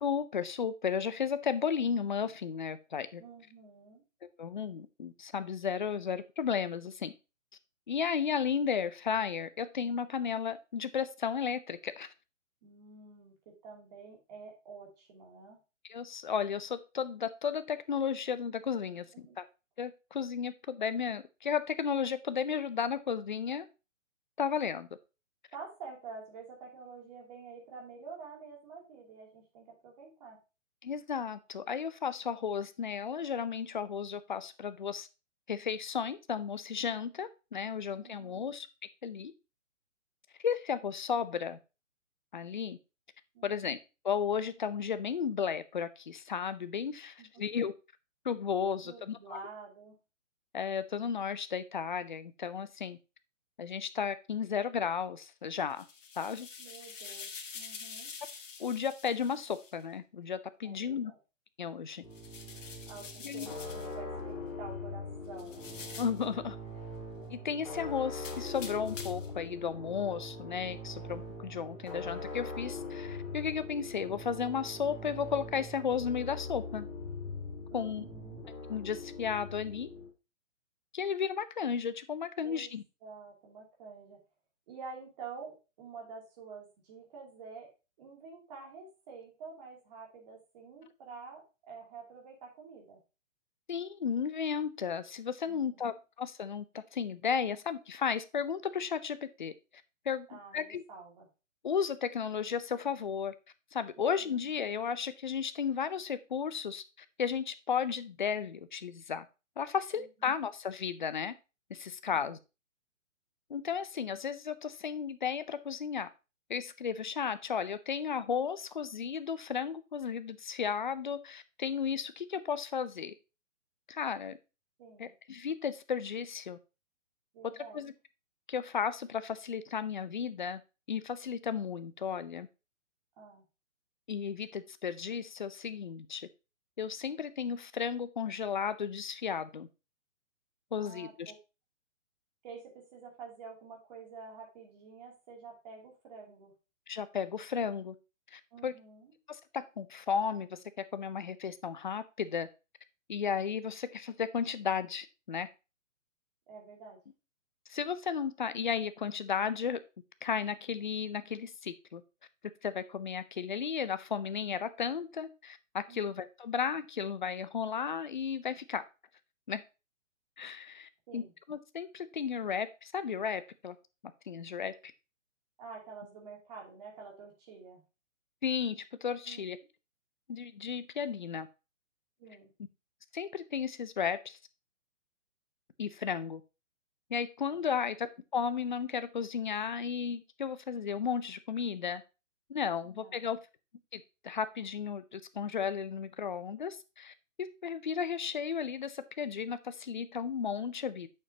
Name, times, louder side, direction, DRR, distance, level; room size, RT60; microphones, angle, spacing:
voice 1, 0.0-3.2 4.4-7.1 7.9-12.1 15.9-19.4 19.8-23.7 24.4-24.9 30.8-35.1 35.5-38.7 39.0-39.3 40.4-41.6 42.3-42.8 43.4-43.8 44.0-47.7 48.2-49.4 50.5-53.0 53.6-55.9 56.2-56.5 58.6-61.1 61.6-62.0 63.2-63.5 66.0-66.6 67.3-76.9 77.7-78.1 78.7-79.9 80.9-82.8 93.7-99.5 100.1-100.8 101.6-103.3 103.7-109.3 109.6-111.3 111.7-112.4 113.5-116.1 116.5-123.1 123.9-124.4 125.0-126.6 127.7-127.9 128.5-130.6 130.9-132.5 134.1-136.3 136.8-139.7 140.7-141.3 146.9-148.0 148.3-148.7 149.3-152.5 153.1-155.5 157.7-159.8 160.2-162.0 162.6-168.8 169.5-169.6 170.4-173.8 174.3-174.7 178.4-179.6 180.3-181.5 183.1-184.4 185.8-186.4 187.1-192.0 192.5-193.4 193.9-201.1, left 7 dB, 40° left, 13 dB, 0.5 m, -34 dB
voice 2, 3.2-4.0 12.6-15.6 19.1-19.4 25.5-30.4 37.9-38.5 43.3-43.7 47.2-47.4 48.8-50.0 56.6-57.3 57.5-58.1 60.6-61.2 62.9-65.6 77.7-78.4 82.4-82.8 83.0-84.2 84.7-87.7 88.0-93.0 95.5-95.9 100.3-101.3 104.0-104.4 109.9-110.1 112.1-112.3 124.8-125.1 127.3-127.8 133.2-133.4 140.8-141.3 142.4-146.5 148.5-149.1 156.5-157.0 165.9-166.2 171.1-171.3 175.6-177.8 179.2-179.5 182.2-182.5 187.5-187.8 192.8-193.4, right 5 dB, 30° right, -1 dB, 2.6 m, -49 dB
sound 1, 55.6-59.7 62.1-64.0 65.4-66.3 68.2-69.4, left 5 dB, 65° left, 1.6 m, -47 dB
sound 2, 62.0-80.1, left 2 dB, 5° left, 1.8 m, -42 dB
8.6 x 6.6 x 2.7 m, 0.29 s
hypercardioid pair, 160°, 40 cm